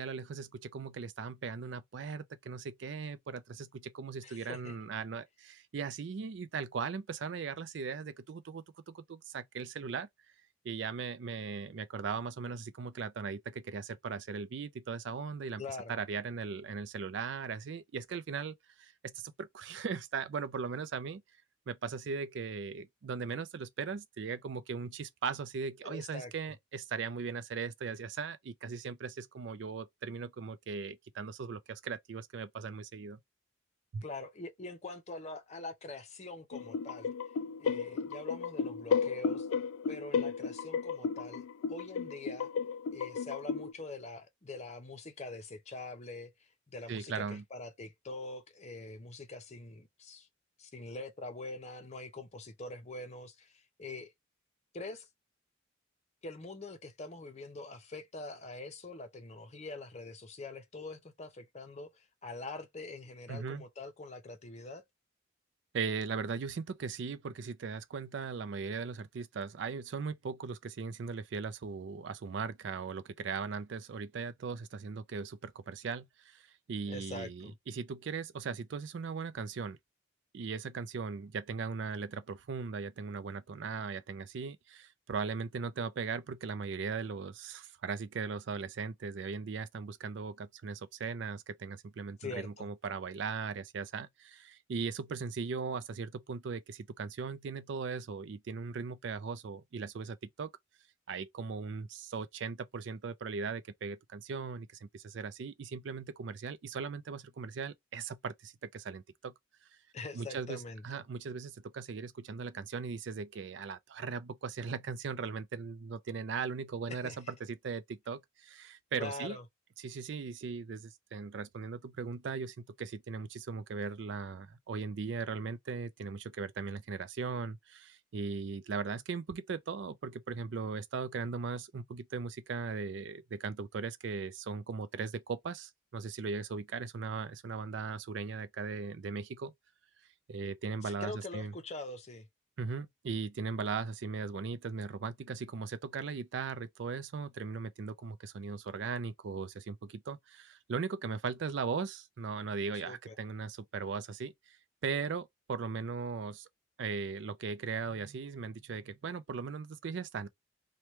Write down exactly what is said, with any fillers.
a lo lejos escuché como que le estaban pegando una puerta, que no sé qué, por atrás escuché como si estuvieran, ah, no, y así, y tal cual empezaron a llegar las ideas de que tucu, tucu, tucu, tucu, tuc, saqué el celular y ya me me me acordaba más o menos así como que la tonadita que quería hacer para hacer el beat y toda esa onda, y la empecé a Claro. tararear en el en el celular, así. Y es que al final está súper curio está, bueno, por lo menos a mí me pasa así de que donde menos te lo esperas, te llega como que un chispazo así de que: "Oye, ¿sabes Exacto. qué? Estaría muy bien hacer esto y así, asá", y casi siempre así es como yo termino como que quitando esos bloqueos creativos que me pasan muy seguido. Claro, y y en cuanto a la a la creación como tal, eh, ya hablamos de los bloqueos, pero en la creación como tal, hoy en día, eh, se habla mucho de la de la música desechable, de la Sí, música que es claro. para TikTok, eh, música sin s sin letra buena, no hay compositores buenos, eh, ¿crees que el mundo en el que estamos viviendo afecta a eso? La tecnología, las redes sociales, ¿todo esto está afectando al arte en general Ujú. como tal con la creatividad? Eh, la verdad yo siento que sí, porque si te das cuenta, la mayoría de los artistas, hay son muy pocos los que siguen siéndole fiel a su a su marca o lo que creaban antes. Ahorita ya todo se está haciendo que es supercomercial. Exacto. Y y si tú quieres, o sea, si tú haces una buena canción y esa canción ya tenga una letra profunda, ya tenga una buena tonada, ya tenga así, probablemente no te va a pegar porque la mayoría de los, ahora sí que de los adolescentes de hoy en día están buscando canciones obscenas, que tengan simplemente un ritmo Cierto. como para bailar y así, asá. Y es súper sencillo hasta cierto punto de que si tu canción tiene todo eso y tiene un ritmo pegajoso y la subes a TikTok, hay como un s ochenta por ciento de probabilidad de que pegue tu canción y que se empiece a hacer así, y simplemente comercial, y solamente va a ser comercial esa partecita que sale en TikTok. Muchas veces Exactamente. ajá, muchas veces te toca seguir escuchando la canción y dices de que: "A la torre, ¿a poco así era la canción?". Realmente no tiene nada, lo único bueno era esa partecita de TikTok. Pero sí, Claro. sí, sí, sí, sí, desde este, respondiendo a tu pregunta, yo siento que sí tiene muchísimo que ver la hoy en día realmente, tiene mucho que ver también la generación. Y la verdad es que hay un poquito de todo, porque, por ejemplo, he estado creando más un poquito de música de de cantautores que son como Tres de Copas, no sé si lo llegues a ubicar, es una es una banda sureña de acá de de México, eh, tienen Sí, baladas creo que lo he así escuchado, sí. ujú, y tienen baladas así medias bonitas, medias románticas, y como sé tocar la guitarra y todo eso, termino metiendo como que sonidos orgánicos y así un poquito. Lo único que me falta es la voz, no no digo ya que Súper. tengo una super voz así, pero por lo menos, eh, lo que he creado y así, me han dicho de que: "Bueno, por lo menos no te escuchas tan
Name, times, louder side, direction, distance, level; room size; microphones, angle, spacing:
voice 1, 0.0-10.1 10.6-15.6 15.9-21.2 21.7-33.2 33.9-34.0 46.9-47.4 63.3-63.6 65.7-79.8 80.3-100.5 101.1-109.3 110.1-119.4 119.8-139.5 140.3-141.5 142.6-154.6 154.8-156.5 156.8-160.3, right 5 dB, 60° right, 0.4 m, -38 dB
voice 2, 4.2-4.8 15.6-16.0 25.8-26.5 34.0-37.1 37.6-39.5 39.9-42.5 42.9-46.3 46.7-50.3 50.6-54.1 54.7-55.1 56.2-64.8 76.9-77.5 92.2-92.7 109.9-110.8 116.9-117.2 118.9-119.4 140.8-142.3 152.7-153.2, left 2 dB, 35° left, 0.6 m, -44 dB
sound 1, 36.5-43.7, left 6 dB, 85° left, 0.3 m, -34 dB
3.0 x 2.2 x 3.0 m
head